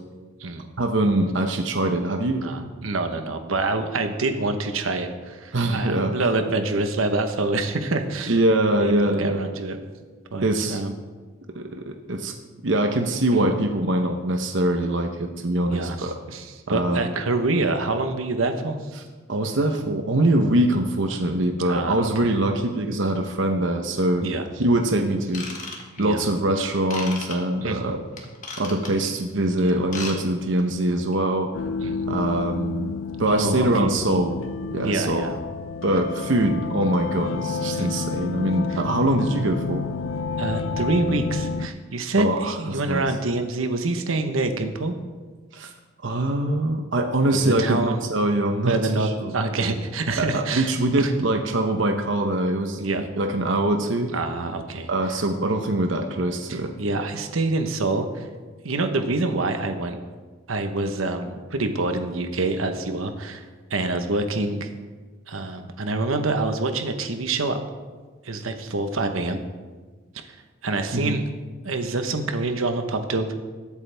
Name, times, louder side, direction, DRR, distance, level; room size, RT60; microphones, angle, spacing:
voice 1, 0.8-2.6 5.5-6.2 8.3-9.5 10.4-10.8 11.5-12.3 12.6-16.1 16.7-17.1 19.3-24.3 24.6-25.5 26.0-28.0 28.6-31.5 32.1-34.4 34.7-35.3 35.8-39.9 42.2-43.0 45.5-45.7 46.0-49.3 50.2-54.1 54.9-56.8 70.9-71.2, right 1 dB, 65° right, 4 dB, 0.9 m, -23 dB
voice 2, 2.4-8.4 8.8-9.8 10.3-11.0 13.3-13.5 15.7-18.8 21.6-22.1 24.2-24.5 26.0-26.2 27.6-27.9 29.6-29.8 31.8-32.0 33.3-33.9 34.8-35.3 37.8-38.0 40.4-45.0 47.3-48.1 48.7-50.7 51.0-51.1 52.8-53.0 54.1-54.9 56.5-58.3 58.6-60.0 60.5-64.7 65.3-67.6 68.2-69.4 70.6-71.2 71.6-73.3, right 2 dB, 90° right, 7 dB, 1.1 m, -26 dB
Ratchet pawl / Tools, 25.3-26.2 26.9-27.3 28.2-29.1 29.8-30.2 30.4-30.6 31.1-31.2, left 3 dB, 40° left, 1.9 m, -34 dB
sound 1, 31.5-41.7, left 4 dB, 80° left, 0.4 m, -30 dB
21.5 x 8.3 x 3.5 m, 1.4 s
head